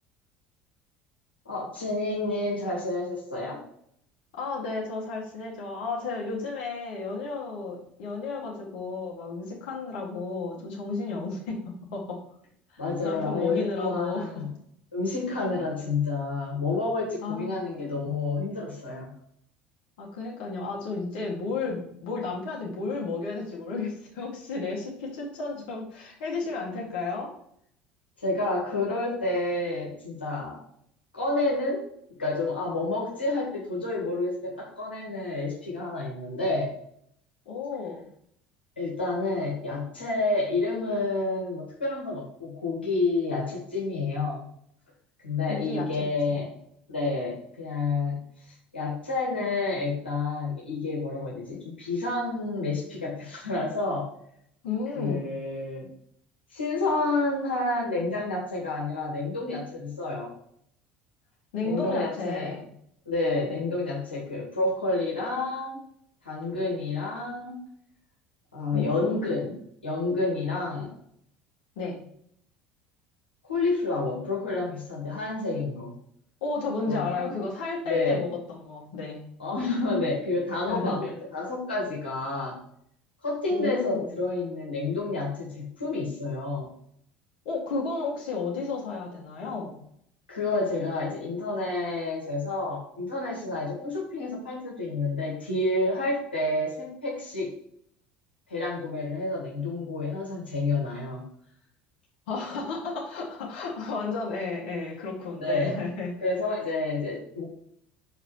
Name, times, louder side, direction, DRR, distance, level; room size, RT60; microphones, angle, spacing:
voice 1, 1.5-3.6 12.8-14.5 14.9-19.1 28.2-30.6 31.1-31.9 32.2-36.7 38.8-44.4 45.2-46.5 46.9-48.2 48.7-54.1 55.0-55.9 56.5-60.3 61.6-62.6 63.1-65.8 66.2-67.6 68.5-69.6 69.8-70.9 73.4-75.9 76.9-77.3 77.9-78.2 79.4-82.6 83.2-86.7 90.3-97.5 98.5-101.2 105.4-105.8 106.2-107.5, left 3 dB, 90° left, -4 dB, 2.0 m, -29 dB
voice 2, 4.3-12.2 12.7-14.4 17.2-17.6 20.0-27.3 37.5-38.1 45.5-46.4 54.6-55.3 61.5-62.7 68.7-69.2 71.8-72.0 76.4-79.3 80.7-81.0 83.5-84.2 87.4-89.8 102.3-106.1, left 4 dB, 65° left, -3 dB, 2.0 m, -33 dB
6.4 x 4.9 x 4.7 m, 0.68 s
figure-of-eight pair, 65°, 5 cm